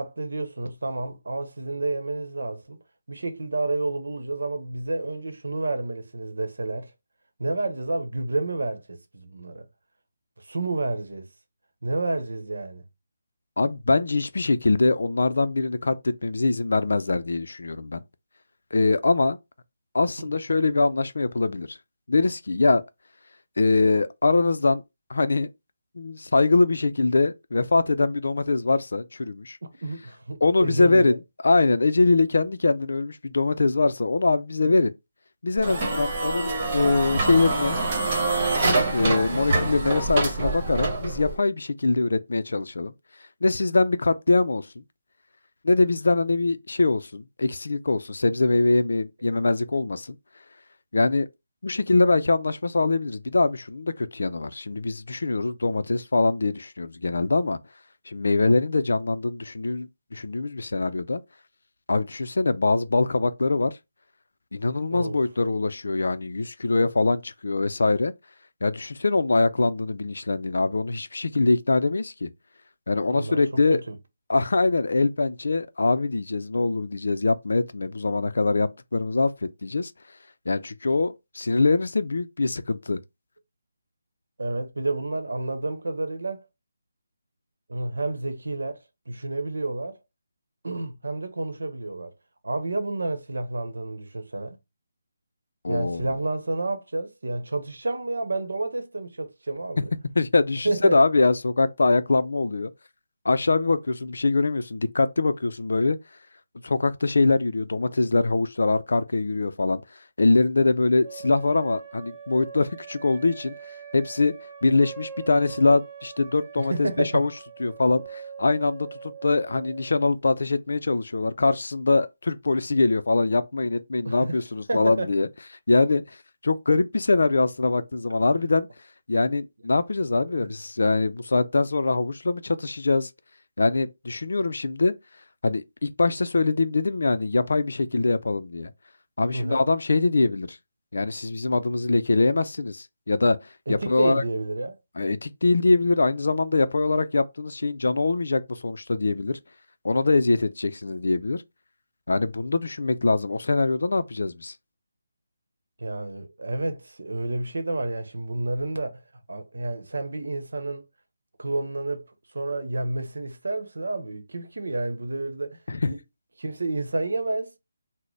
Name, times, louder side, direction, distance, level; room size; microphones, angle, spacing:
voice 1, 0.0-2.8 3.1-6.9 7.4-9.7 10.4-11.3 11.8-12.8 20.2-20.3 29.8-31.2 64.9-65.2 73.1-73.4 73.7-74.0 84.4-86.5 87.7-90.0 90.6-92.1 92.4-94.6 95.7-99.9 100.6-101.0 116.6-117.2 124.0-124.4 124.7-125.1 130.3-130.5 139.3-139.6 143.7-144.8 155.8-159.0 159.3-160.8 161.4-162.1 162.3-165.6 165.9-166.0 166.4-167.5, right 2 dB, 75° right, 0.9 m, -30 dB
voice 2, 13.6-18.0 18.7-19.4 19.9-21.8 22.1-22.8 23.6-24.8 25.1-25.5 26.0-29.6 30.4-34.9 35.4-37.8 38.9-42.9 43.4-44.7 45.6-50.2 50.9-51.3 51.6-57.6 58.1-61.2 61.9-63.7 64.5-68.1 68.6-72.3 72.9-73.8 74.3-79.9 80.5-83.0 95.6-96.1 100.2-102.7 103.2-106.0 106.6-109.8 110.2-113.5 113.9-114.3 114.6-117.3 117.6-118.9 119.2-125.3 125.7-126.0 126.4-128.7 129.1-133.1 133.6-134.9 135.4-138.7 139.2-140.6 140.9-143.4 143.7-144.2 145.0-149.4 149.8-151.4 152.1-154.5 165.7-165.9, left 3 dB, 70° left, 0.4 m, -23 dB
sound 1, 35.6-41.4, right 2 dB, 35° right, 1.3 m, -25 dB
sound 2, 111.0-120.0, right 7 dB, ahead, 1.2 m, -42 dB
4.0 x 2.1 x 3.1 m
figure-of-eight pair, 155°, 0 cm